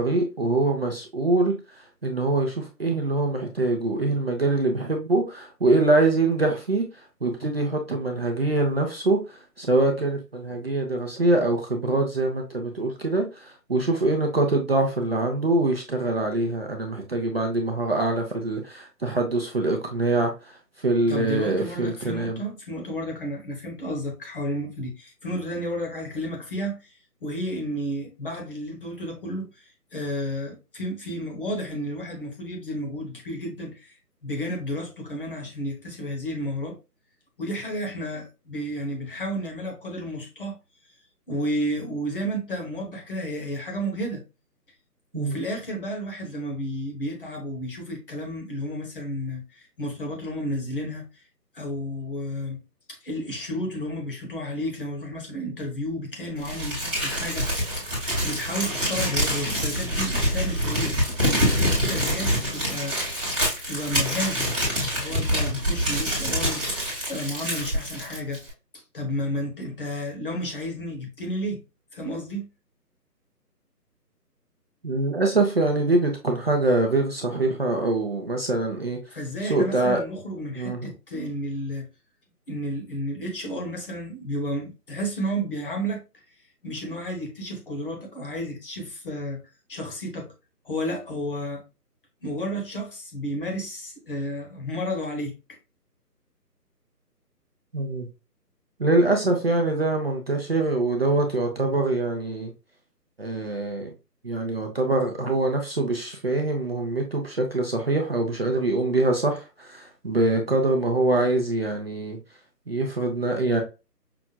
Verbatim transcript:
طريق وهو مسؤول إن هو يشوف إيه اللي هو محتاجه وإيه المجال اللي بيحبه وإيه اللي عايز ينجح فيه، ويبتدي يحط منهجية لنفسه سواء كانت منهجية دراسية أو خبرات زي ما أنت بتقول كده، ويشوف إيه نقاط الضعف اللي عنده ويشتغل عليها. أنا محتاج يبقى عندي مهارة أعلى في التحدث، في الإقناع، في طب دلوقتي في برضك في الكلام. نقطة في نقطة برضك أنا أنا فهمت قصدك حوالين النقطة دي، في نقطة تانية برضك عايز أكلمك فيها، وهي إن بعد اللي أنت قلته ده كله آه، في في واضح إن الواحد المفروض يبذل مجهود كبير جدا بجانب دراسته كمان عشان يكتسب هذه المهارات، ودي حاجة إحنا ب- يعني بنحاول نعملها بقدر المستطاع، و- وزي ما أنت موضح كده هي هي حاجة مجهدة. وفي مم. الاخر بقى الواحد لما بي بيتعب وبيشوف الكلام اللي هم مثلا المتطلبات اللي هم منزلينها، او آه، ال- الشروط اللي هم بيشرطوها عليك لما تروح مثلا انترفيو، بتلاقي المعامله مش احسن حاجه، بتحاول تستوعب هي هي الشركات دي بتعمل ايه. في شركات بتبقى بتبقى مهانه، هو انت بتخش من السؤال معامله مش احسن حاجه. طب ما, ما انت انت لو مش عايزني جبتني ليه؟ فاهم قصدي؟ للأسف يعني دي بتكون حاجة غير صحيحة أو مثلا إيه فازاي احنا سوء مثلا تع... نخرج من مم. حته ان ال ان ال ان الاتش ار مثلا بيبقى تحس ان هو بيعاملك مش ان هو عايز يكتشف قدراتك او عايز يكتشف آه، شخصيتك، هو لا، هو مجرد شخص بيمارس آه، مرضه عليك. مم. للأسف يعني ده منتشر ودوت يعتبر يعني آه يعني يعتبر هو نفسه مش فاهم مهمته بشكل صحيح أو مش قادر يقوم بيها صح بقدر ما هو عايز يعني يفرض ن- يعني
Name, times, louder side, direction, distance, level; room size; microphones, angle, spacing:
voice 1, 0.0-6.8 7.2-22.4 45.1-45.4 74.8-79.0 79.4-80.0 80.6-80.9 97.7-98.1 98.8-102.5 103.2-103.9 104.2-112.2 112.7-113.6, right 2 dB, 40° right, 0.6 m, -24 dB
voice 2, 21.1-26.9 27.2-33.9 34.2-36.8 37.4-40.6 41.3-44.2 45.1-51.1 51.5-52.6 52.9-57.5 57.8-63.0 63.3-63.4 63.7-64.5 64.9-66.6 67.1-68.4 68.9-71.6 71.9-72.5 79.1-81.9 82.5-86.0 86.6-89.4 89.7-90.3 90.6-91.6 92.2-95.3, equal, 35° left, 1.1 m, -32 dB
Crumpling crinkling, 56.4-68.5, equal, 5° right, 0.9 m, -26 dB
5.8 x 2.4 x 2.2 m
figure-of-eight pair, 160°, 49 cm